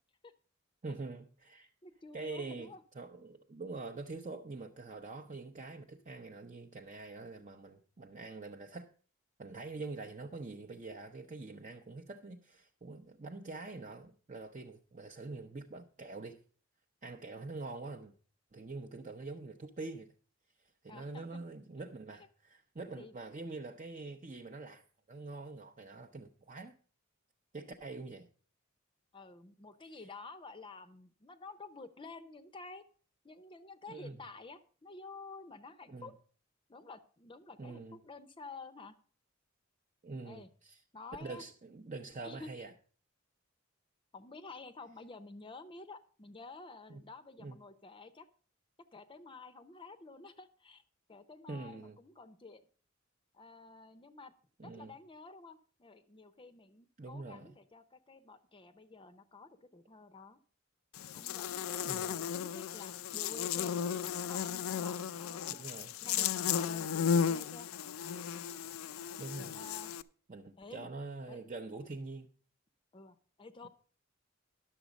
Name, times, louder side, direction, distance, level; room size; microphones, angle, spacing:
voice 1, 0.8-1.7 2.1-8.9 9.4-16.4 17.0-18.1 18.5-20.1 20.6-24.8 25.1-26.8 27.5-28.3 30.0-30.1 33.9-34.2 35.9-36.1 37.6-38.0 40.0-40.8 41.2-42.7 46.9-47.0 47.4-47.6 51.5-52.0 54.6-54.9 57.0-57.5 61.8-62.1 65.5-66.0 69.2-69.6 70.3-72.3, right 3 dB, 35° right, 0.6 m, -45 dB
voice 2, 1.8-2.8 20.9-21.2 23.0-23.1 29.1-32.8 33.2-36.1 36.7-39.0 40.2-40.5 40.9-41.4 42.2-42.6 44.1-48.3 48.9-50.8 51.1-52.7 53.3-54.3 54.6-60.4 61.1-63.8 64.3-65.6 66.0-67.7 69.5-69.9 70.6-70.9 71.3-71.4 72.9-73.7, left 3 dB, 25° left, 0.6 m, -51 dB
Buzz, 60.9-70.0, left 7 dB, 85° left, 0.4 m, -35 dB
11.0 x 7.1 x 5.1 m
head